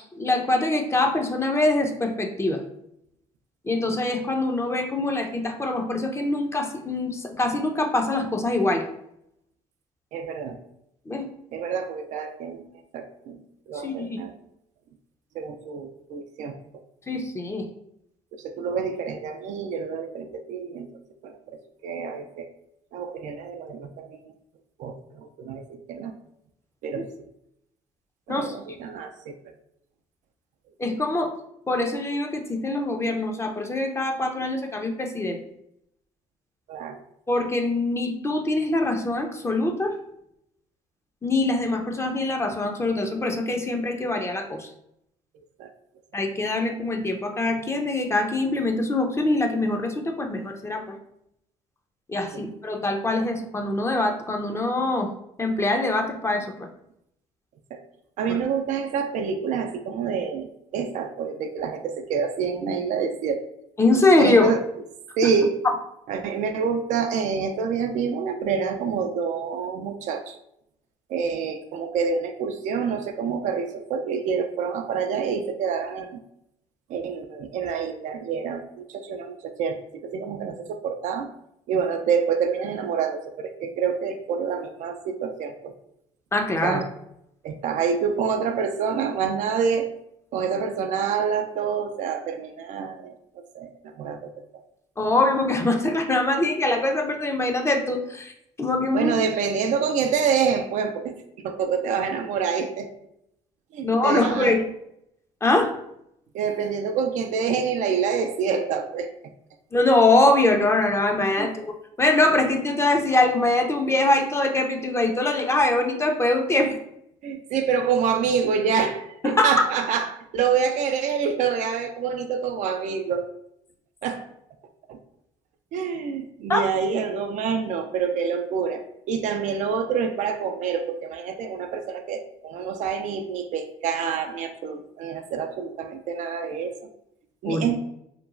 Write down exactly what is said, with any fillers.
La cuenta que cada persona ve desde su perspectiva. Y entonces es cuando uno ve como las distintas formas. Por eso es que nunca, casi nunca pasan las cosas iguales. Es verdad. ¿Ves? Es verdad, porque cada quien está sí. según su, su visión. Sí, sí. Entonces tú lo ves diferente a mí, yo lo veo diferente a ti. Entonces, bueno, por eso es que a veces las opiniones de los demás también importan, aunque una vez que no. Pero sí. No, sí. Nada, sí, pero... Es como, por eso yo digo que existen los gobiernos, o sea, por eso es que cada cuatro años se cambia un presidente. Claro. Porque ni tú tienes la razón absoluta, ni las demás personas tienen la razón absoluta. Eso por eso es que siempre hay que variar la cosa. Exacto. Hay que darle como el tiempo a cada quien, de que cada quien implemente sus opciones y la que mejor resulte, pues mejor será, pues. Y así, pero tal cual es eso, cuando uno debate, cuando uno emplea el debate es para eso, pues. Exacto. A mí me gustan esas películas así como de... Esa, pues, de que la gente se queda así en una isla desierta. ¿En serio? Entonces, sí, a mí me gusta, en eh, estos días vi una, pero eran como dos muchachos, eh, como que de una excursión, no sé cómo Carrizo fue, que fueron a para allá y ahí se quedaron en, en, en la isla, y era un muchacho y una muchacha, así como que no se soportaban, y bueno, después terminan enamorándose, pero es que creo que es por la misma situación. Pues. Ah, claro. O sea, estás ahí tú con otra persona, más nadie... Con esa persona hablas todo, o sea, termina, no sé, enamorándote. Obvio, porque además nada más tienes que hablar con esa persona, imagínate tú. Que bueno, muy... dependiendo con quién te dejen, pues, porque tampoco te vas a enamorar. No, te no, pues. ¿Ah? Que dependiendo con quién te dejen en la isla desierta, pues. No, no, obvio, no, no, no, imagínate. Bueno, no, pero es que te voy a decir algo, imagínate un viejo ahí todo decrépito y ahí todo lo llegas a ver bonito después de un tiempo. Sí, pero como amigo ya. Lo voy a querer y lo voy a ver bonito como amigo. Y ahí algo más no, pero qué locura. Y también lo otro es para comer, porque imagínate una persona que uno no sabe ni, ni pescar, ni, absolut, ni hacer absolutamente nada de eso. Ni,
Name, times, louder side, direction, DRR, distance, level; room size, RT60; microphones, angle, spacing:
voice 1, 0.1-2.6 3.7-8.8 11.1-11.3 13.8-14.2 17.1-17.6 28.3-28.5 30.8-31.3 31.7-35.4 37.3-39.9 41.2-44.7 46.1-50.8 52.1-55.1 55.4-56.5 58.3-58.4 63.8-64.5 86.3-86.8 95.0-98.3 98.6-99.2 103.8-104.6 105.4-105.8 109.7-116.8 119.2-119.5 126.5-126.6 137.5-137.7, left 2 dB, 20° left, 3 dB, 0.5 m, -23 dB
voice 2, 10.1-10.6 11.5-12.6 12.9-13.4 13.7-14.3 15.3-16.5 18.3-20.9 21.2-21.6 21.8-22.5 22.9-24.3 24.8-26.1 26.8-27.1 28.3-29.4 36.7-37.0 45.6-45.7 52.3-52.5 57.7-57.8 58.2-60.5 60.7-63.4 64.2-64.6 65.2-65.6 66.1-70.4 71.1-76.1 76.9-81.3 81.7-85.7 86.6-86.9 87.4-89.9 90.3-93.1 93.5-94.3 98.9-102.9 103.7-104.6 106.3-109.1 111.4-111.5 116.6-116.8 117.2-123.3 124.0-124.3 124.9-125.0 125.7-136.7 137.4-137.8, right 6 dB, 65° right, 6 dB, 0.4 m, -27 dB
2.9 x 2.2 x 2.5 m, 0.76 s
supercardioid pair, 70°, 14 cm